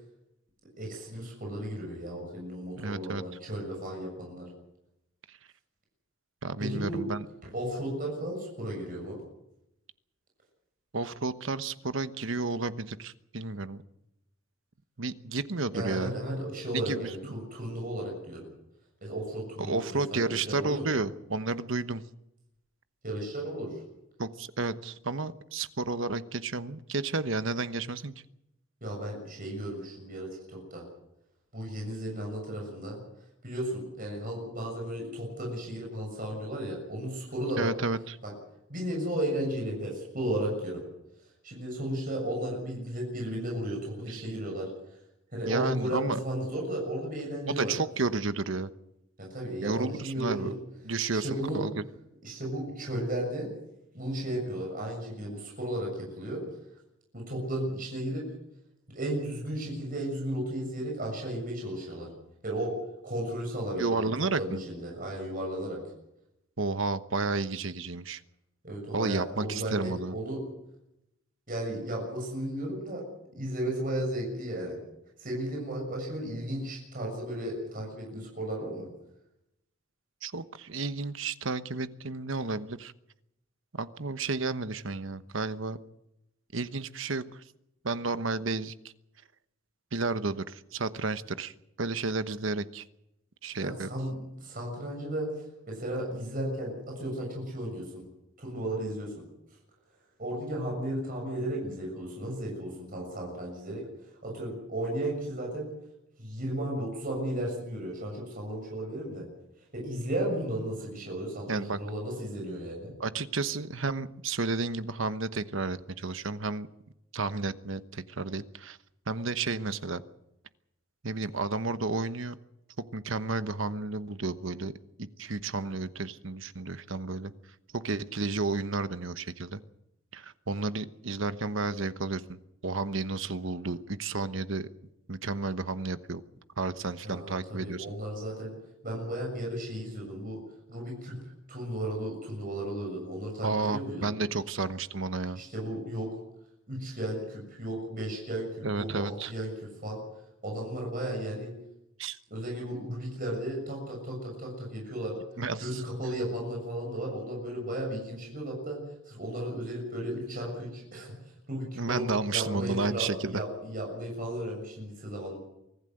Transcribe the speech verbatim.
ekstrem sporlara giriyor ya. O senin o Evet, motorlar, evet. çölde falan yapanlar. Ya Peki bilmiyorum, bu ben offroadlar falan spora giriyor mu? offroadlar spora giriyor olabilir. Bilmiyorum. Bir girmiyordur Yani ya. hani hani şey Ne olarak gibi? yani tur, turnuva olarak diyorum. Mesela offroad turnuvası Offroad vesaire şeyler yarışlar olur mu? oluyor. Onları duydum. Yarışlar olur. Çok evet, ama spor olarak geçiyor mu? Geçer ya, neden geçmesin ki? Ya ben şeyi görmüştüm bir ara TikTok'ta. Bu Yeni Zelanda tarafında. Biliyorsun yani hal- bazen böyle topların içine girip halı saha oynuyorlar ya. Onun sporu da var. Evet, evet. Bak bir nebze o eğlenceli. Evet, futbol olarak diyorum. Şimdi sonuçta onlar bir millet birbirine vuruyor. Topun içine giriyorlar. Hani orada Yani gol ama atması falan da zor da orada bir o eğlence da var. çok yorucudur ya. Ya tabii ya onun için Yorulursun abi. yorulur. İşte Düşüyorsun, bunu kalkıyorsun. işte bu çöllerde bunu şey yapıyorlar. Aynı şekilde bu spor olarak yapılıyor. Bu topların içine girip en düzgün şekilde en düzgün rotayı izleyerek aşağı inmeye çalışıyorlar. Yani o kontrolü sağlamaya o Yuvarlanarak topların mı? içinde. Aynen yuvarlanarak. Oha, bayağı ilgi çekiciymiş. Evet o Valla baya yapmak o ben isterim de onu. onu yani yapmasını bilmiyorum da izlemesi baya zevkli yani. Senin bildiğin ba- başka böyle ilginç tarzda böyle takip ettiğin sporlar var mı? Çok ilginç takip ettiğim ne olabilir? Aklıma bir şey gelmedi şu an ya. Galiba ilginç bir şey yok. Ben normal basic bilardodur, satrançtır. Böyle şeyler izleyerek şey Ya yapıyorum. san, satrancı da mesela izlerken atıyorum sen çok iyi oynuyorsun. Turnuvaları izliyorsun. Oradaki hamleleri tahmin ederek mi zevk alıyorsun? Nasıl zevk alıyorsun tam satranç izleyerek? Atıyorum oynayan kişi zaten yirmi hamle otuz hamle ilerisini görüyor. Şu an çok sallamış olabilirim de. Ya izleyen bundan nasıl bir şey alıyor? Satranç Yani bak, turnuvaları nasıl izleniyor yani? açıkçası hem söylediğin gibi hamle tekrar etmeye çalışıyorum. Hem tahmin etmeye tekrar değil. Hem de şey mesela, ne bileyim, adam orada oynuyor. Çok mükemmel bir hamle buluyor böyle. iki üç hamle ötesini düşündüğü falan böyle. Çok etkileyici oyunlar dönüyor o şekilde. Onları izlerken bayağı zevk alıyorsun. O hamleyi nasıl buldu? üç saniyede mükemmel bir hamle yapıyor. Carlsen falan Ya takip tabii ediyorsun. onlar zaten ben baya bir ara şey izliyordum. Bu Rubik küp turnuvaları, turnuvalar oluyordu. Onları takip Aa, ediyor muydun? ben de çok sarmıştım ona ya. İşte bu yok üçgen küp, yok beşgen küp, Evet, yok evet. altıgen küp falan. Adamlar baya yani özellikle bu Rubik'lerde tak tak tak tak tak tak yapıyorlar. Ben, Gözü kapalı yapanlar falan da var. Onlar böyle bayağı bir ilgimi çekiyordu. Hatta sırf onlara özellikle böyle üç çarpı üç Rubik küpü ben de almıştım ondan yapmayı aynı falan şekilde. yap, yapmayı falan öğrenmişim lise zaman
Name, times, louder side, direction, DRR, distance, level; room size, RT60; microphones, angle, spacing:
voice 1, 0.8-4.5 6.6-7.0 7.5-9.2 15.7-18.5 19.0-21.0 23.0-23.7 28.8-30.8 31.5-33.0 33.4-37.7 38.2-38.3 38.7-40.8 41.4-44.7 45.3-47.7 49.2-50.5 51.1-51.6 52.2-53.5 53.9-56.4 57.1-58.3 58.9-62.1 62.4-62.8 63.0-64.1 64.4-65.8 68.6-70.4 71.5-73.0 73.4-74.8 75.2-78.9 93.6-98.0 98.4-99.1 100.2-103.9 104.2-105.7 106.2-109.2 109.7-112.9 137.0-138.5 138.8-140.4 140.7-141.2 141.5-144.1 145.3-146.1 146.7-150.0 150.4-151.5 152.3-155.2 155.6-158.8 159.1-161.1 161.5-165.4, right 1 dB, 40° right, 0 dB, 7.0 m, -34 dB
voice 2, 2.8-3.2 6.4-7.2 10.9-13.8 15.0-16.1 16.7-17.1 19.6-22.0 24.2-28.1 37.6-38.2 44.1-44.3 45.4-46.2 47.6-48.7 49.6-50.5 50.8-51.3 51.5-51.8 63.8-64.6 66.6-68.2 68.9-70.2 80.2-82.9 83.7-85.8 86.5-87.4 87.8-88.7 89.9-91.5 91.8-92.8 93.4-93.9 111.5-111.8 113.0-116.7 117.1-118.8 119.1-120.0 121.0-122.4 122.8-124.7 125.0-127.3 127.7-129.6 130.1-134.7 135.1-136.2 136.6-137.9 143.4-145.4 148.6-149.3 152.0-152.2 155.4-155.8 161.7-163.4, right 3 dB, 65° right, 12 dB, 1.1 m, -32 dB
24.0 x 15.0 x 7.9 m, 0.84 s
head